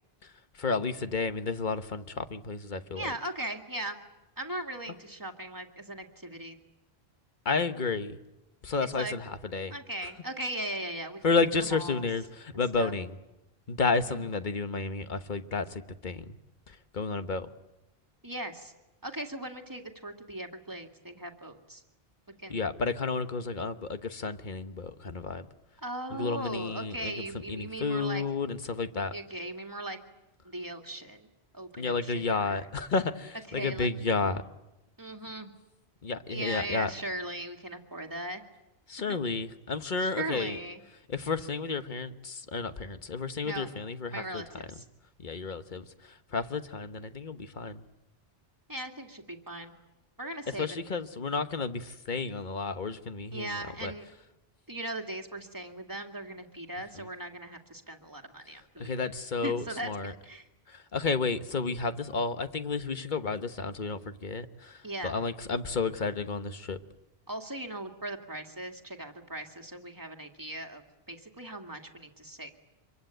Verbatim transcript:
For at least a day. I mean, there's a lot of fun shopping places, I feel Yeah, like. okay, yeah. I'm not really into shopping like as an activity. I agree. So that's It's why I said like, half a day. okay, okay, yeah, yeah, yeah, yeah. We For can go like to the just for souvenirs, malls and but stuff. boating. That is something that they do in Miami. I feel like that's like the thing. Going on a boat. Yes. Okay, so when we take the tour to the Everglades, they have boats. We can. Yeah, but I kind of want to go as like on a, like a sun tanning boat kind of vibe. Like a little Oh, mini, like okay. it's You, some you, you eating mean more like, food and stuff like that. okay, you mean more like the ocean, open Yeah, like a ocean, yacht, or like a okay, like, big yacht. mm-hmm. Yeah, yeah, Yeah, yeah, yeah, yeah. surely we can afford that. Certainly, I'm sure. Okay, Surely. if we're staying with your parents, or not parents, if we're staying with your No, family for my half the time, relatives. yeah, your relatives, for half the time, then I think you'll be fine. Yeah, I think it should be fine. We're gonna save it. Especially because we're not gonna be staying on the lot. We're just gonna be hanging Yeah, out. and But you know the days we're staying with them, they're gonna feed us, so we're not gonna have to spend a lot of money on okay, that's food. so So that's good. smart. Okay, wait. So we have this all. I think we we should go write this down so we don't forget. Yeah. But I'm like, I'm so excited to go on this trip. Also, you know, look for the prices, check out the prices so we have an idea of basically how much we need to save.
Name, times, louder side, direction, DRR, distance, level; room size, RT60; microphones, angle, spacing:
voice 1, 0.6-3.0 7.4-8.2 8.6-9.7 11.2-13.2 13.7-16.3 16.9-17.5 22.5-25.4 26.1-27.1 27.5-29.1 31.8-34.4 36.0-36.9 38.9-40.6 41.1-44.4 45.2-47.8 50.6-53.9 57.0-57.1 58.8-60.1 60.7-66.8, left 4 dB, 50° left, 9 dB, 1.3 m, -31 dB
voice 2, 2.9-4.0 4.4-6.6 9.0-9.1 9.7-11.2 11.6-12.0 12.8-12.9 14.1-14.2 18.2-18.7 19.0-21.8 22.4-22.6 25.8-28.2 29.1-30.0 30.4-31.3 31.5-32.7 33.5-33.9 35.0-35.5 36.3-38.4 39.1-39.2 40.0-40.8 43.4-43.7 44.1-44.9 48.7-49.7 50.2-50.8 53.3-54.1 54.7-58.9 59.4-60.5 64.8-65.2 67.3-72.5, right 1 dB, 20° right, 3 dB, 2.2 m, -38 dB
26.0 x 23.0 x 9.1 m, 0.98 s
omnidirectional pair, 1.0 m